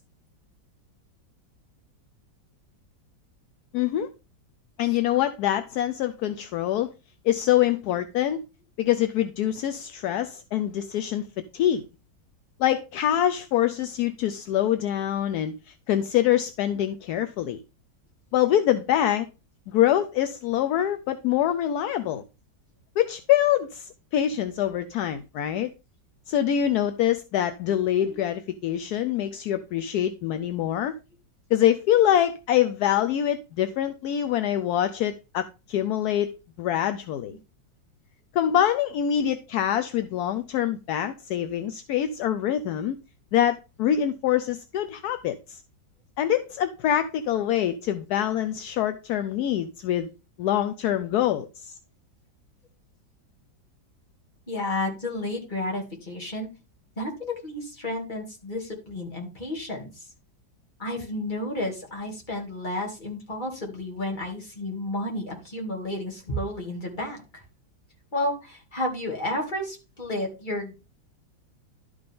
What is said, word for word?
Mm-hmm. And you know what? That sense of control is so important because it reduces stress and decision fatigue. Like cash forces you to slow down and consider spending carefully. While with the bank, growth is slower but more reliable, which builds patience over time, right? So, do you notice that delayed gratification makes you appreciate money more? Because I feel like I value it differently when I watch it accumulate gradually. Combining immediate cash with long term bank savings creates a rhythm that reinforces good habits. And it's a practical way to balance short term needs with long term goals. Yeah, delayed gratification definitely strengthens discipline and patience. I've noticed I spend less impulsively when I see money accumulating slowly in the bank. Well, have you ever split your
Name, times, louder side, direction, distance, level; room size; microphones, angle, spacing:
voice 1, 3.7-4.1 4.8-6.9 7.2-8.4 8.8-11.3 11.5-11.9 12.6-17.6 18.3-19.3 19.7-22.2 23.0-25.7 26.3-30.9 31.5-37.4 38.3-42.9 43.3-45.6 46.2-50.1 50.4-51.8, left 11 dB, 70° left, 1.0 m, -25 dB
voice 2, 27.8-28.2 54.5-56.5 57.0-60.0 60.8-67.4 68.1-70.8, left 1 dB, 25° left, 2.6 m, -32 dB
12.0 x 5.1 x 3.6 m
omnidirectional pair, 2.0 m